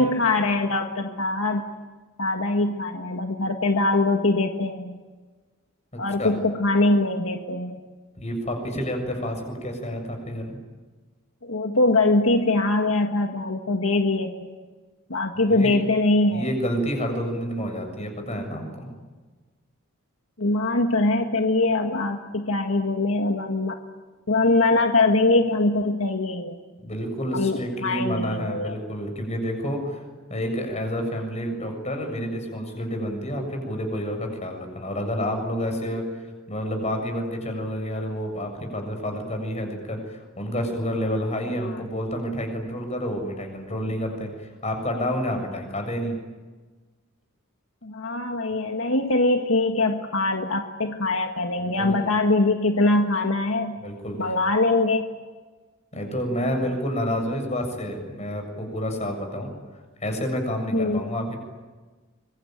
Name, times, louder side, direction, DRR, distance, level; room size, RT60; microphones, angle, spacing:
voice 1, 0.0-1.6 2.2-5.0 6.0-7.8 11.4-14.5 15.1-16.5 20.4-23.8 24.3-26.6 27.3-28.8 41.6-41.7 47.8-53.8 54.2-55.0 56.0-56.2 60.7-61.0, left 2 dB, 80° left, 4 dB, 1.8 m, -22 dB
voice 2, 5.9-6.3 8.2-10.6 15.3-15.7 16.3-18.9 26.8-30.0 30.3-46.1 51.6-52.0 53.8-54.2 55.9-59.6 60.0-61.4, equal, 35° left, 4 dB, 7.3 m, -29 dB
25.0 x 23.0 x 9.2 m, 1.3 s
head